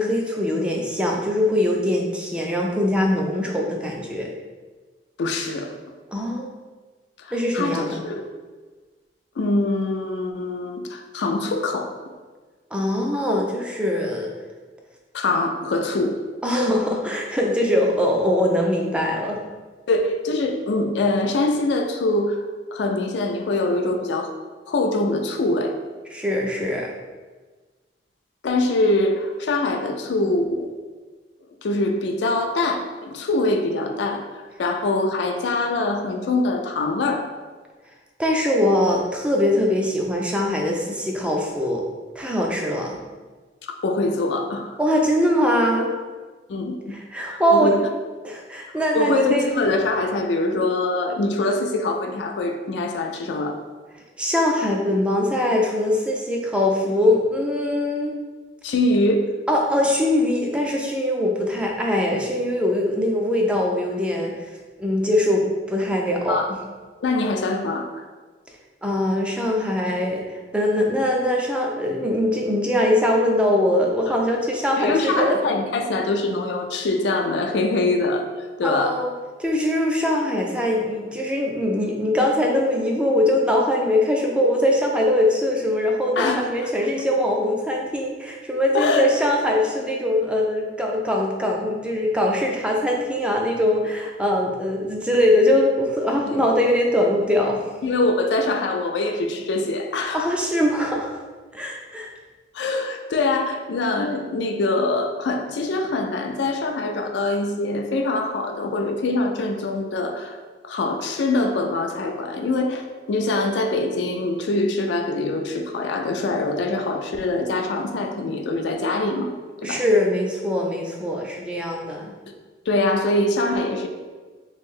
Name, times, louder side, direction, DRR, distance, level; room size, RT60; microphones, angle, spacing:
voice 1, 0.0-4.3 6.1-6.5 7.3-8.0 12.7-14.3 16.4-19.4 26.1-26.9 38.2-41.8 42.2-43.0 44.8-45.9 46.9-47.7 48.2-49.7 54.2-58.1 59.5-64.3 64.8-66.6 68.8-70.2 70.5-75.4 78.6-79.1 79.4-97.6 100.1-101.2 101.5-102.1 119.6-122.1, left 1 dB, 5° right, 0 dB, 0.4 m, -22 dB
voice 2, 5.2-5.7 7.2-8.3 9.4-11.9 15.1-16.2 19.9-22.4 22.7-24.3 24.7-25.7 28.4-30.7 31.6-34.3 34.6-37.3 43.8-44.7 46.5-46.9 47.3-47.8 48.9-53.6 58.6-59.2 66.3-66.5 67.0-68.1 74.8-78.2 78.6-79.0 86.2-86.4 88.7-89.1 96.2-96.4 97.8-100.3 102.5-110.4 110.6-119.3 119.6-119.8 122.7-123.9, left 2 dB, 75° left, 4 dB, 0.4 m, -23 dB
3.0 x 2.6 x 3.6 m, 1.3 s
head